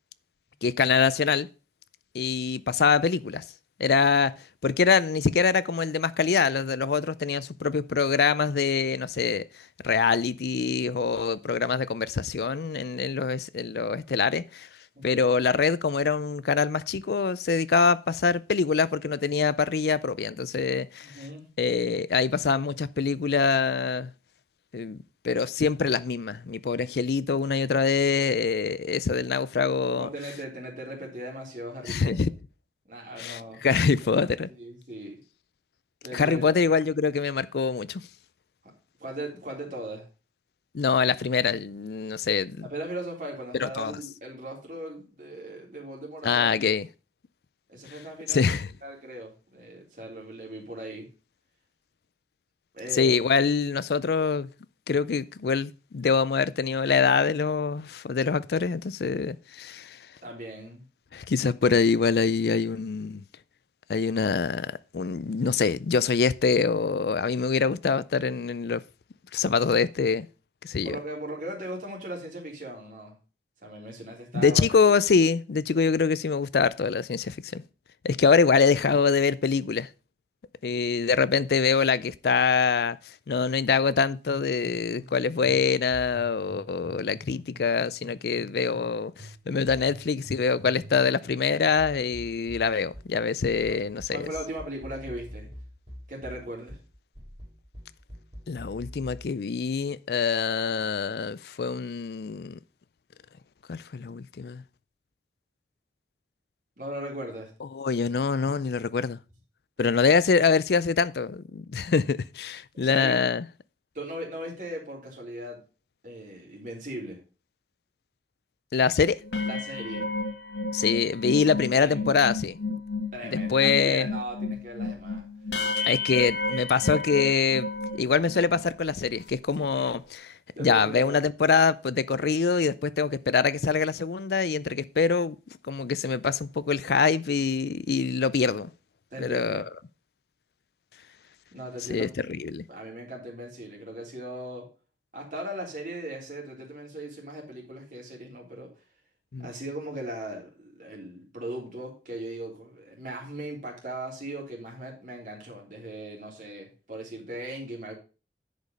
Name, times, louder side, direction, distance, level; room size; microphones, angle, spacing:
voice 1, 0.6-1.5 2.1-3.4 3.8-4.3 4.6-9.4 9.8-14.7 15.0-21.3 21.6-24.1 24.7-25.0 25.2-30.1 31.9-32.3 33.2-34.5 36.1-38.0 40.7-42.5 43.6-43.9 46.2-46.9 48.3-48.7 52.9-54.5 54.9-60.0 61.1-63.2 63.9-68.8 69.3-70.3 70.6-71.0 74.3-77.6 78.0-79.9 80.6-83.0 83.3-94.3 98.5-102.6 103.7-104.6 107.7-109.2 109.8-113.4 118.7-119.2 120.7-122.6 123.2-124.1 125.9-130.3 130.6-135.4 135.7-138.7 139.2-139.7 141.9-142.6 149.3-149.5, left 5 dB, 65° left, 0.4 m, -24 dB
voice 2, 14.9-15.3 21.0-21.5 29.9-32.3 32.9-33.6 34.0-34.3 34.6-35.2 36.0-36.7 39.0-40.0 42.6-46.5 47.7-48.5 48.8-51.1 52.7-53.1 60.2-60.9 70.8-73.2 73.6-74.6 93.7-93.8 94.1-95.5 96.1-96.8 106.8-107.5 112.8-113.3 114.0-115.6 116.0-117.2 119.5-120.1 121.7-122.1 123.1-125.2 125.5-125.8 130.6-131.2 139.1-139.7 141.5-142.1 142.7-144.7 145.1-148.7 149.4-157.9, right 1 dB, 45° right, 3.5 m, -38 dB
sound 1, 84.3-85.2 85.4-88.9 89.2-99.3, equal, 30° right, 3.5 m, -45 dB
sound 2, 119.2-128.7 129.2-129.3 129.6-129.9, left 3 dB, 85° left, 1.5 m, -32 dB
10.5 x 5.2 x 5.3 m
head